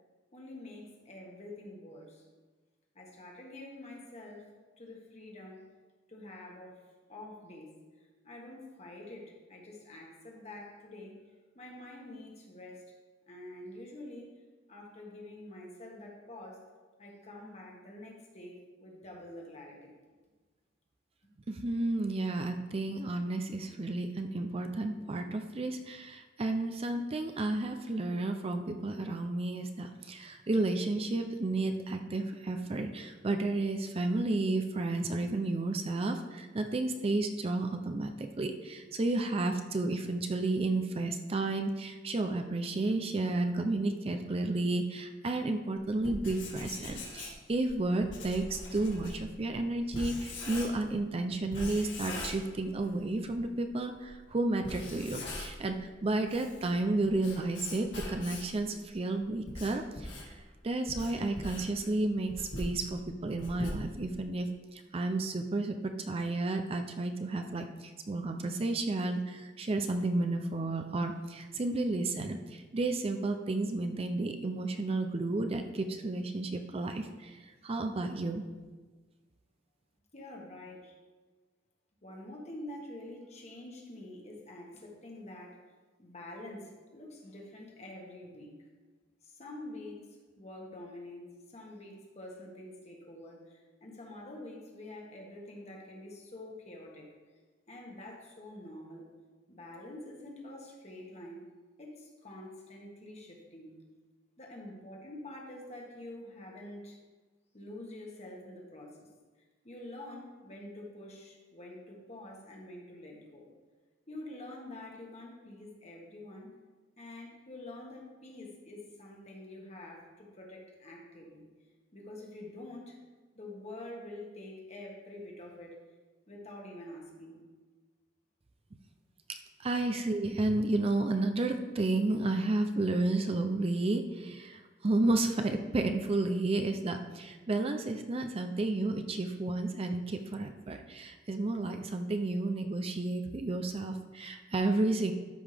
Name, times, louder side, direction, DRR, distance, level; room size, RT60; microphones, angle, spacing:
voice 1, 0.3-2.2 2.9-4.5 4.8-5.6 6.1-11.2 11.5-12.9 13.3-14.3 14.7-16.7 17.0-19.9 80.1-80.9 82.0-85.7 86.0-88.7 89.2-97.1 97.7-99.1 99.5-101.5 101.8-103.7 104.4-107.0 107.5-109.1 109.6-113.4 114.1-116.5 117.0-121.5 121.9-123.0 123.3-125.8 126.3-127.4, left 1 dB, 35° left, -1 dB, 1.6 m, -47 dB
voice 2, 21.5-78.4 129.3-145.1, right 2 dB, 30° right, 5 dB, 0.5 m, -32 dB
Writing, 45.9-51.0 51.5-53.0 53.3-53.4 54.0-54.1 54.5-55.7 56.1-58.6 59.2-64.2, left 2 dB, 80° left, 2.2 m, -42 dB
13.0 x 5.5 x 3.4 m, 1.3 s
head